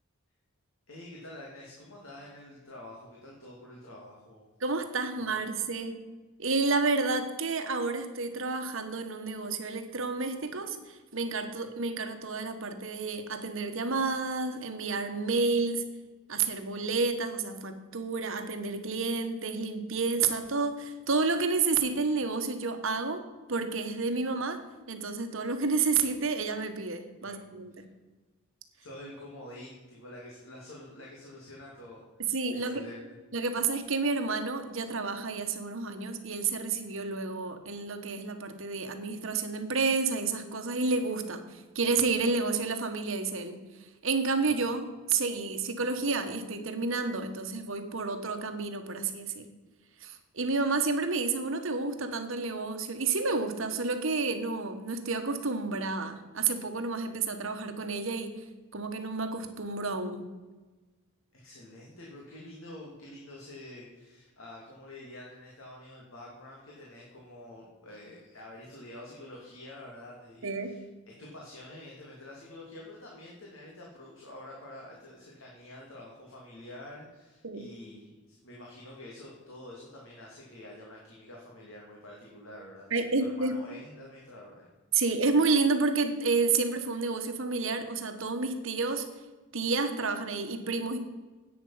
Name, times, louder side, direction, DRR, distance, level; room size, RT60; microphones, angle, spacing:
voice 1, 0.9-4.5 27.2-27.4 28.8-33.1 61.3-84.7, left 1 dB, 65° left, -3 dB, 2.5 m, -47 dB
voice 2, 4.6-6.0 6.4-15.9 16.3-23.2 23.5-24.6 24.9-27.8 32.3-32.8 33.3-43.6 44.0-49.5 50.0-58.3 58.7-60.3 70.4-70.7 77.4-77.7 82.9-83.5 84.9-89.1 89.5-91.0, right 4 dB, 65° right, 7 dB, 1.3 m, -30 dB
10.0 x 8.9 x 5.7 m, 1.2 s
head